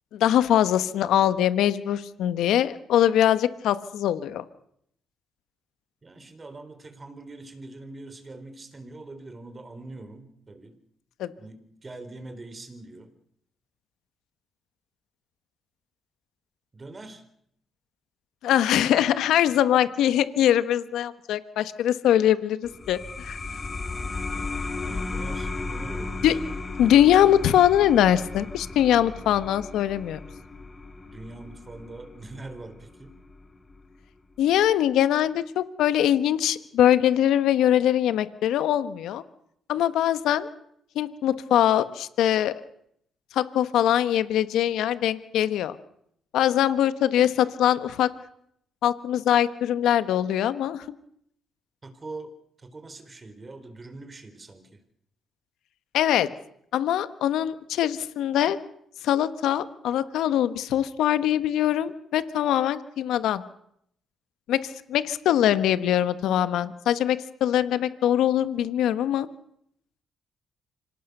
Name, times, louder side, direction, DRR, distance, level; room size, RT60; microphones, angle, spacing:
voice 1, 0.1-4.4 11.2-11.3 18.4-22.6 22.9-23.4 26.2-26.4 26.8-30.2 34.4-39.2 39.7-40.5 40.9-42.5 43.3-45.8 46.3-48.1 48.8-50.8 55.9-56.3 56.7-58.6 59.0-63.4 64.5-69.3, left 11 dB, 80° left, 13 dB, 1.2 m, -22 dB
voice 2, 6.0-10.8 11.4-13.1 16.7-17.2 23.5-23.6 24.8-26.4 31.0-33.1 51.8-54.8, right 2 dB, 30° right, 10 dB, 3.9 m, -43 dB
sound 1, 22.6-33.8, left 3 dB, 30° left, 2.4 m, -35 dB
26.0 x 18.0 x 6.7 m, 0.72 s
cardioid pair, 90°, 0 cm